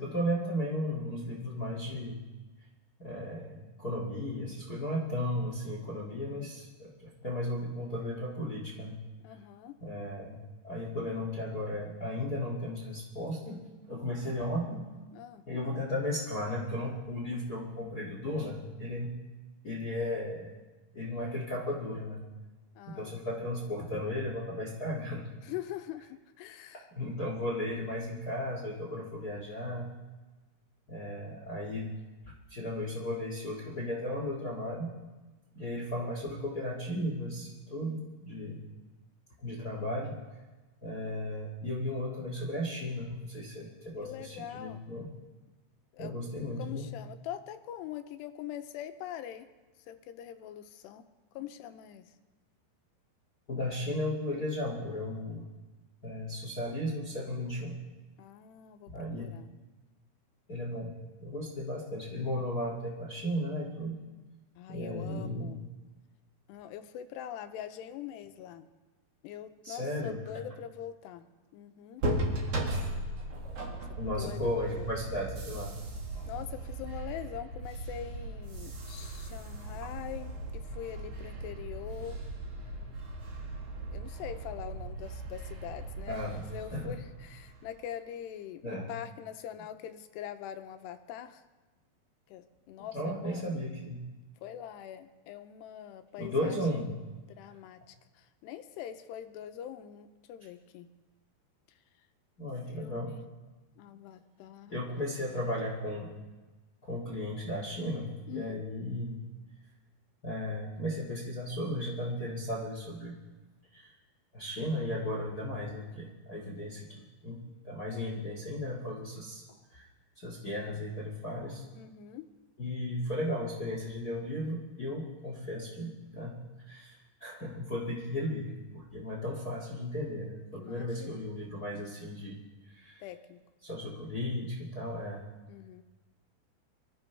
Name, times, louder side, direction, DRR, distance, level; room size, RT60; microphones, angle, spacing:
voice 1, 0.0-2.2 3.0-9.0 9.8-10.4 10.6-13.6 13.9-14.9 15.5-19.2 19.6-20.5 20.9-22.2 22.9-25.2 26.9-29.9 30.9-31.9 32.3-34.9 35.5-38.7 39.4-40.1 40.8-45.1 46.0-46.9 53.5-55.5 56.0-57.7 58.9-59.4 60.5-60.9 61.2-64.0 64.7-65.5 69.6-70.2 73.9-75.7 86.1-86.4 86.7-86.9 88.6-88.9 92.9-94.0 96.2-96.9 102.4-103.1 104.7-106.2 106.8-109.2 110.2-113.2 113.7-113.9 114.3-117.4 117.6-119.4 119.7-119.9 120.1-121.6 122.6-126.4 126.7-132.4 132.7-133.0 133.6-135.2, left 1 dB, 35° left, -3 dB, 1.6 m, -35 dB
voice 2, 9.2-9.8 15.1-15.4 22.8-23.2 25.4-26.9 44.0-44.8 45.9-46.1 46.6-49.5 49.9-51.1 51.4-52.0 58.2-58.9 59.2-59.5 64.6-65.6 66.5-68.7 69.2-71.3 71.5-72.1 73.9-74.5 74.8-74.9 76.3-82.3 83.8-91.4 92.3-93.4 94.4-96.8 97.3-100.9 102.7-103.2 103.8-105.6 108.3-108.6 121.7-122.3 130.5-131.3 133.0-133.4 135.5-135.8, left 10 dB, 90° left, 9 dB, 2.9 m, -43 dB
Factory environment mix, 72.0-87.7, right 1 dB, 45° right, 2.5 m, -38 dB
24.5 x 14.5 x 3.4 m, 1.2 s
omnidirectional pair, 4.8 m